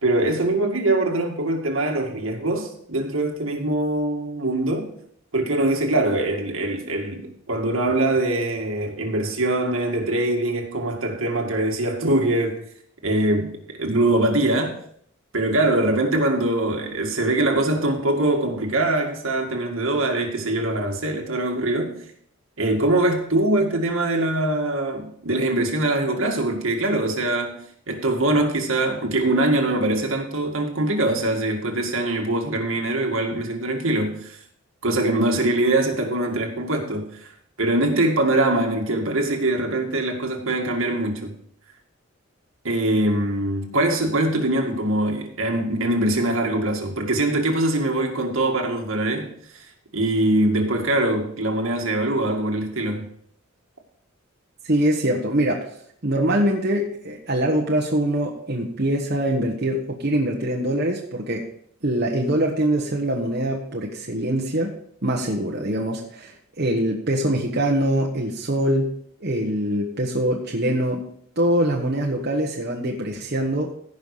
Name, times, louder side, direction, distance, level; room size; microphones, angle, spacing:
voice 1, 0.0-4.9 5.3-12.6 13.0-14.8 15.3-22.0 22.6-34.4 34.8-37.3 37.6-41.3 42.6-49.7 49.9-53.1, right 2 dB, 75° right, 2.1 m, -23 dB
voice 2, 54.6-55.7 56.0-61.4 61.8-64.7 65.0-69.0 69.2-71.0 71.4-73.7, right 1 dB, 50° right, 1.3 m, -23 dB
16.0 x 5.6 x 5.0 m
head